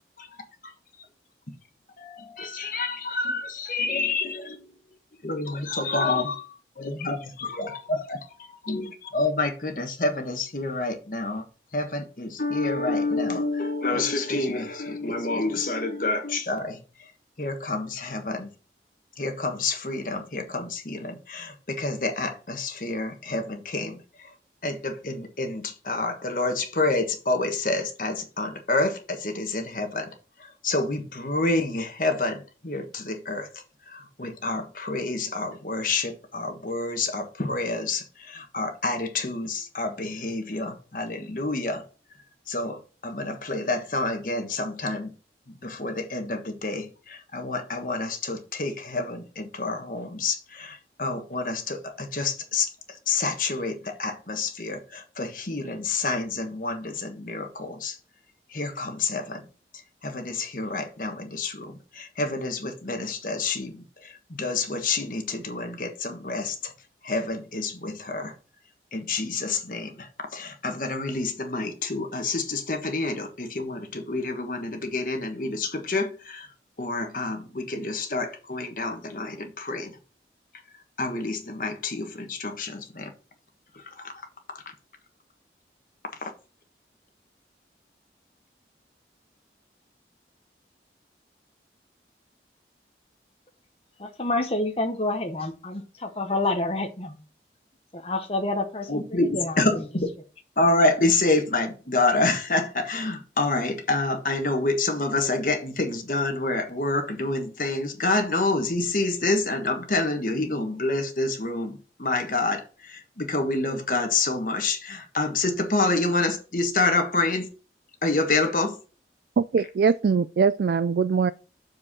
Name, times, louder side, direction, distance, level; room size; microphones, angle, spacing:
voice 1, 2.0-4.7 5.2-11.4 11.7-17.1 17.4-18.5 19.2-24.3 24.6-41.8 42.5-45.1 45.5-58.0 58.5-59.4 60.0-66.7 67.0-68.3 68.9-76.5 76.8-79.9 81.0-83.1 83.7-84.2 86.2-86.3 98.9-100.1 100.6-117.5 118.0-118.8, left 3 dB, 50° left, 1.4 m, -28 dB
voice 2, 94.0-97.2 97.9-99.9, left 2 dB, 35° left, 1.0 m, -28 dB
voice 3, 119.4-121.3, right 5 dB, 65° right, 0.3 m, -22 dB
7.4 x 4.7 x 6.2 m
head